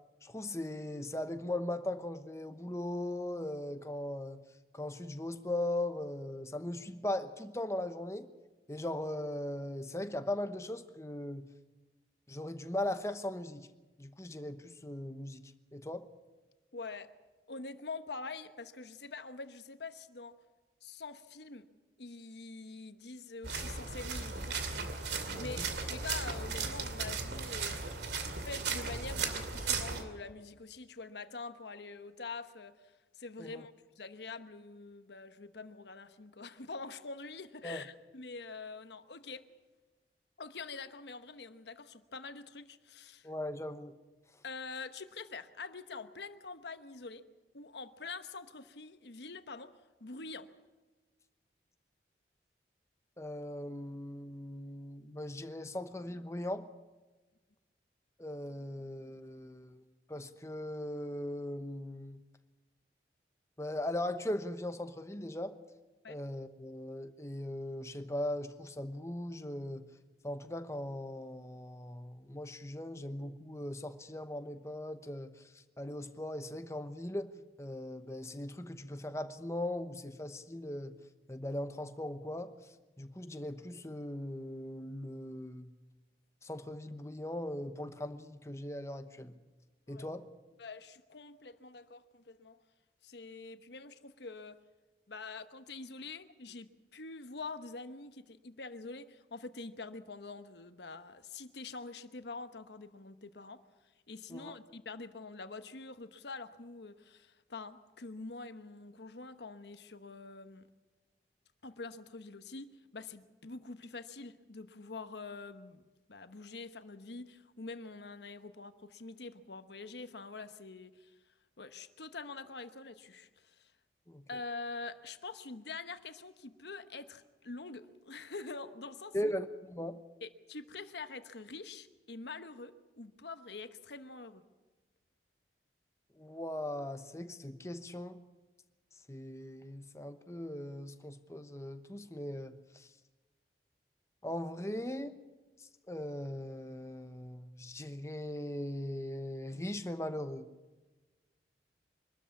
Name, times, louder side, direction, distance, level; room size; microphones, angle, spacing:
voice 1, 0.2-4.4 4.7-8.3 8.7-11.5 12.3-13.7 14.0-15.4 15.7-16.1 25.3-25.6 33.4-33.7 37.6-37.8 43.2-43.9 53.2-56.7 58.2-59.8 60.1-62.2 63.6-65.6 66.1-69.9 70.2-75.3 75.8-81.0 81.3-82.5 83.0-85.7 86.4-89.3 89.9-90.3 104.3-104.5 124.1-124.2 129.1-130.0 136.2-138.2 139.1-142.9 144.2-145.2 145.6-150.5, left 1 dB, 15° left, 0.9 m, -39 dB
voice 2, 16.7-17.1 17.5-20.4 20.8-21.7 22.0-24.6 25.1-27.8 28.3-32.7 33.2-39.5 40.4-43.3 44.4-47.2 47.5-49.8 50.0-50.5 66.0-66.2 89.9-90.1 90.6-92.6 93.0-94.6 95.1-103.6 104.1-110.6 111.6-115.8 116.1-121.1 121.6-123.7 124.3-129.3 130.2-134.4, left 3 dB, 75° left, 1.1 m, -45 dB
sound 1, 23.4-30.0, right 4 dB, 80° right, 2.5 m, -36 dB
24.0 x 13.0 x 8.5 m
head